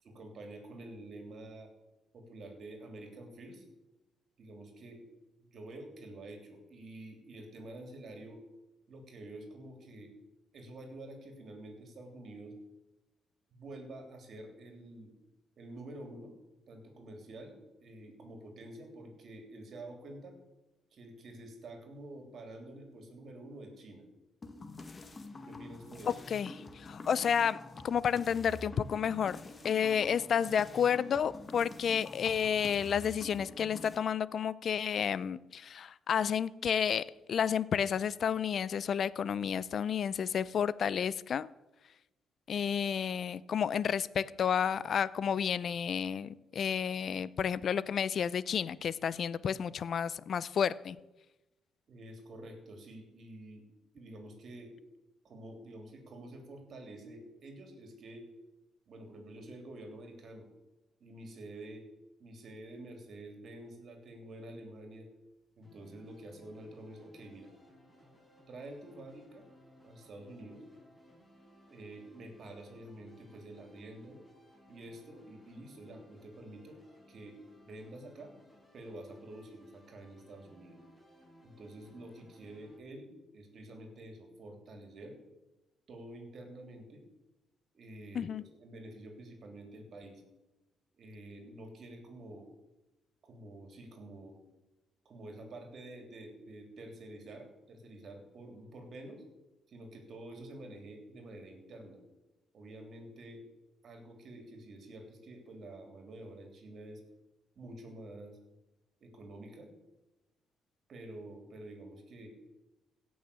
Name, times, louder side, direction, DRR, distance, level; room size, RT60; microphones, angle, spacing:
voice 1, 0.0-1.7 2.1-3.6 4.4-5.0 5.4-8.4 8.9-10.1 10.5-12.5 13.5-15.1 15.6-16.3 16.7-20.4 20.9-24.1 25.4-26.2 51.9-53.6 53.9-54.7 55.2-58.2 58.9-60.5 61.0-61.9 62.2-65.1 65.6-67.5 68.5-69.5 69.8-70.6 71.7-74.2 74.7-76.8 77.1-78.3 78.7-80.8 81.4-85.2 85.9-87.0 87.7-90.2 91.0-92.5 93.2-94.4 95.0-99.2 99.7-102.0 102.5-103.4 103.8-107.0 107.5-108.4 109.0-109.7 110.9-112.3, right 1 dB, 55° right, 4 dB, 3.2 m, -48 dB
sound 1, 24.4-34.0, left 2 dB, 30° left, 1.4 m, -48 dB
voice 2, 26.1-27.6 27.8-29.4 29.6-41.5 42.5-51.0 88.1-88.4, left 7 dB, 55° left, 19 dB, 0.5 m, -31 dB
sound 2, 65.6-82.8, equal, 10° left, 5.2 m, -61 dB
16.5 x 6.4 x 6.9 m, 1.0 s
cardioid pair, 90°, 0 cm